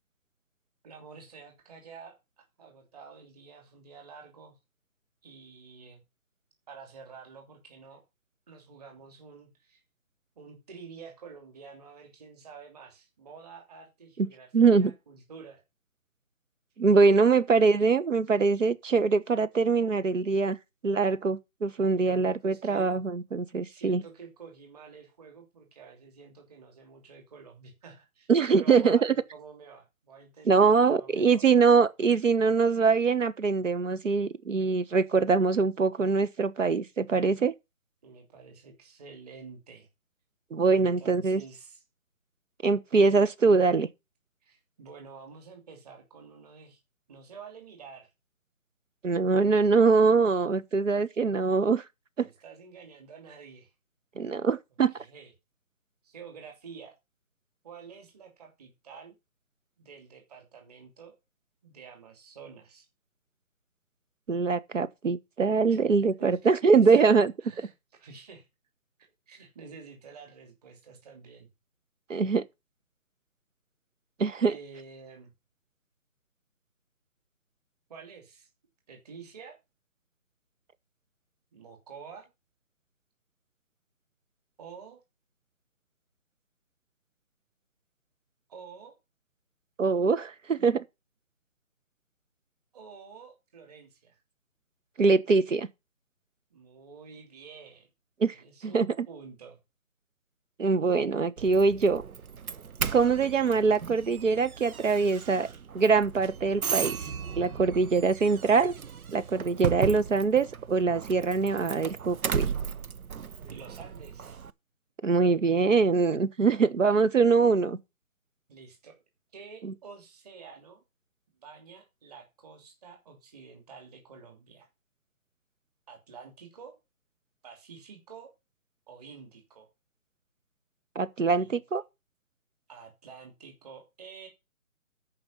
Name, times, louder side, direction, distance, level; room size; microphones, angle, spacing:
voice 1, 0.8-4.6 5.2-6.0 6.7-8.0 8.5-9.8 10.4-15.6 22.0-23.0 23.7-31.5 38.0-39.9 40.7-41.8 44.4-46.8 47.1-48.1 52.2-53.7 54.9-55.3 56.0-56.9 57.6-59.1 59.8-61.2 61.6-62.9 66.2-68.5 69.0-71.5 74.4-75.3 77.9-78.5 78.9-79.6 81.5-82.3 84.6-85.0 88.5-89.0 92.7-94.2 96.5-97.9 98.3-99.6 113.5-114.5 118.5-119.0 119.3-120.8 121.4-124.7 125.9-126.8 127.4-128.3 128.9-129.7 131.4-131.5 132.7-134.3, right 5 dB, 25° right, 2.9 m, -49 dB
voice 2, 14.5-14.9 16.8-20.6 20.8-24.0 28.3-29.1 30.5-37.5 40.5-41.4 42.6-43.9 49.0-51.8 52.2-52.3 54.2-54.9 64.3-67.3 72.1-72.4 74.2-74.5 89.8-90.8 95.0-95.7 98.2-98.3 98.7-98.9 100.6-102.0 102.9-105.5 105.7-107.0 107.4-108.7 109.1-112.5 115.0-117.8 119.6-119.7 130.9-131.8, right 4 dB, 60° right, 1.3 m, -23 dB
Doorbell, 101.4-114.5, right 6 dB, 80° right, 0.9 m, -36 dB
13.0 x 5.3 x 7.2 m
hypercardioid pair, 165°, 42 cm